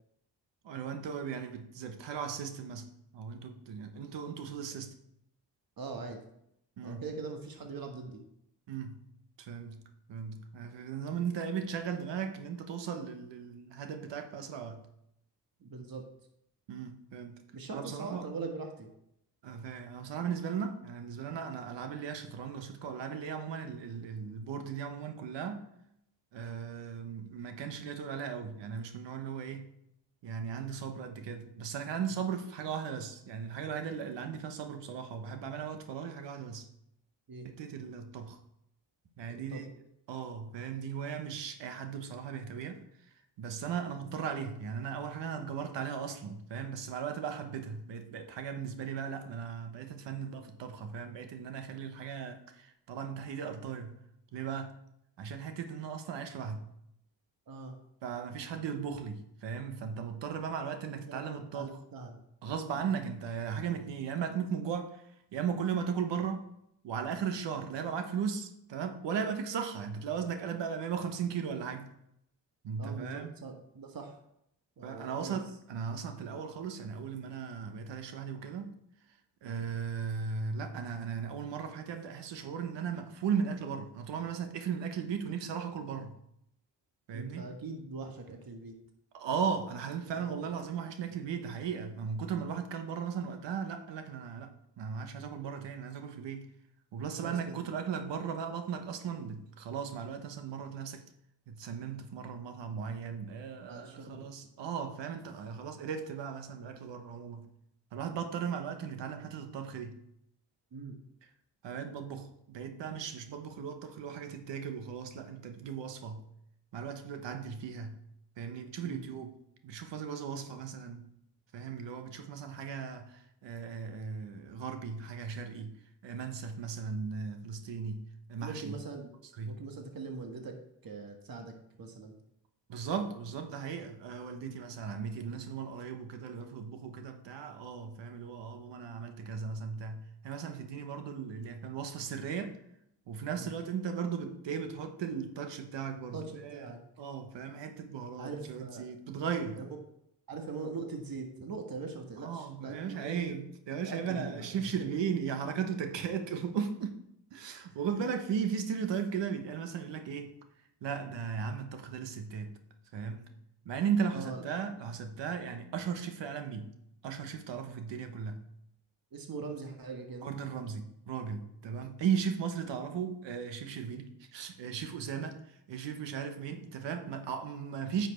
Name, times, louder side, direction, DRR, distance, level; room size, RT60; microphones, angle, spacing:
voice 1, 0.6-4.9 6.8-7.0 8.7-9.0 9.4-14.9 16.7-17.4 17.7-18.3 19.4-25.7 26.3-29.7 30.2-36.7 37.4-38.4 39.2-39.7 40.1-42.8 43.4-54.0 54.3-54.7 55.2-56.6 58.0-61.7 62.4-65.0 65.3-66.5 66.8-71.9 72.6-73.4 74.8-78.8 79.4-86.2 87.1-87.5 89.1-96.5 96.9-101.1 101.5-107.5 107.9-110.0 111.6-116.3 116.7-118.0 118.4-119.4 119.6-121.1 121.5-128.8 129.4-129.7 132.7-142.6 143.1-149.6 152.2-157.0 157.3-160.3 160.8-162.6 162.9-163.3 163.6-166.7 167.0-168.5 170.2-178.1, right 7 dB, 80° right, 7 dB, 1.1 m, -37 dB
voice 2, 5.8-6.2 6.8-8.2 15.6-16.0 17.5-18.9 37.3-37.5 39.3-39.6 57.5-57.7 60.9-62.2 72.8-74.2 74.8-75.4 87.1-88.7 90.1-90.5 97.2-97.6 103.7-104.3 110.7-111.0 118.8-119.1 120.3-120.5 128.4-129.1 129.5-130.6 130.8-132.1 134.3-134.5 143.3-143.5 146.1-146.3 146.5-146.8 148.2-148.9 149.6-149.7 150.3-153.3 153.9-154.5 157.7-157.8 164.1-164.4 169.1-170.3, right 4 dB, 55° right, 3 dB, 1.5 m, -42 dB
9.3 x 6.0 x 4.4 m, 0.76 s
supercardioid pair, 55°, 42 cm